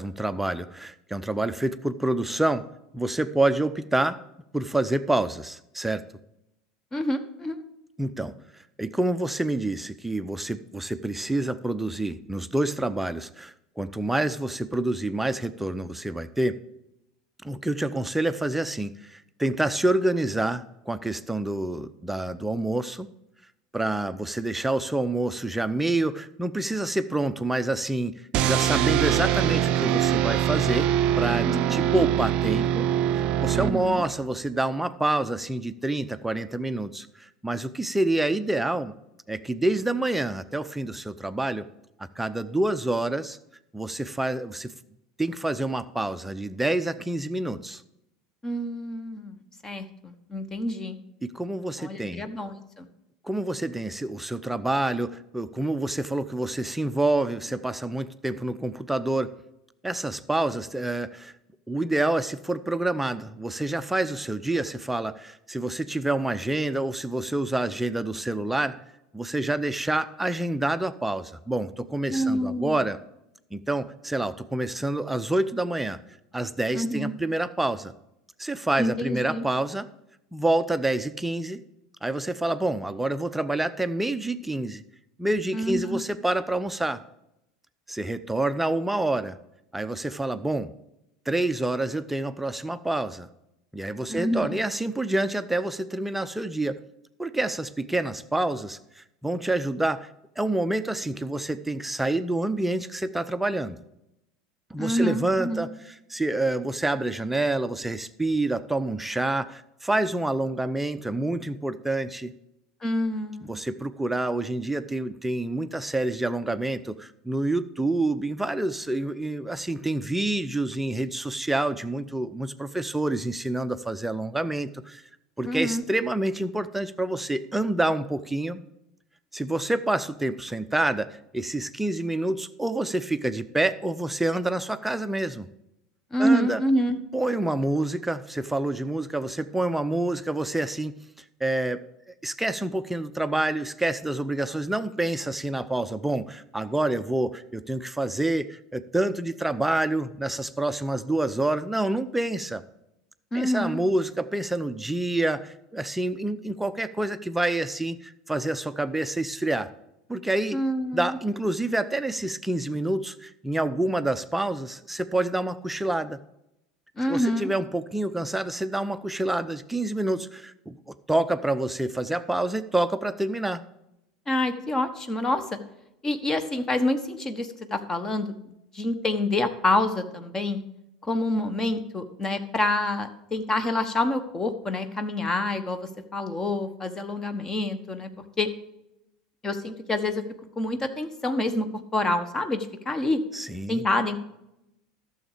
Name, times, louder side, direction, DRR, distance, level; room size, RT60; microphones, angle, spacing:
voice 1, 0.0-2.6 2.9-4.2 4.5-6.0 8.0-8.3 8.8-16.6 17.4-23.1 23.7-28.1 28.4-30.9 31.2-32.9 33.4-38.9 39.3-41.7 42.2-43.4 43.7-44.7 45.2-47.8 51.2-52.2 53.2-59.3 59.8-61.3 61.7-68.8 69.1-73.0 73.5-76.0 76.3-77.9 78.4-79.9 80.3-81.6 82.0-84.8 85.2-87.0 87.9-89.4 89.7-90.7 91.3-93.3 93.7-96.8 97.2-100.1 100.4-103.8 104.7-105.7 106.1-112.3 113.4-125.0 125.4-128.6 129.3-135.5 136.2-136.6 137.1-141.0 141.4-141.8 142.2-152.6 153.3-159.7 160.1-160.6 160.9-166.2 167.1-173.6 193.3-193.8, right 2 dB, 5° right, 12 dB, 0.6 m, -27 dB
voice 2, 6.9-7.6 31.4-32.1 33.5-34.0 48.4-51.0 51.8-52.9 72.1-72.8 76.7-77.1 78.8-79.5 85.5-86.0 94.1-94.6 104.8-105.7 112.8-113.5 125.4-125.8 136.1-137.0 153.3-153.8 160.5-161.2 167.0-167.5 174.3-175.6 176.0-180.6 181.0-188.1 188.4-188.5 189.4-190.2 190.6-191.7 191.9-193.2 193.7-194.2, left 1 dB, 20° left, 10 dB, 1.2 m, -27 dB
sound 1, 28.3-34.2, right 11 dB, 45° right, 0.5 m, -23 dB
12.5 x 7.1 x 5.0 m, 0.87 s
figure-of-eight pair, 75°, 2 cm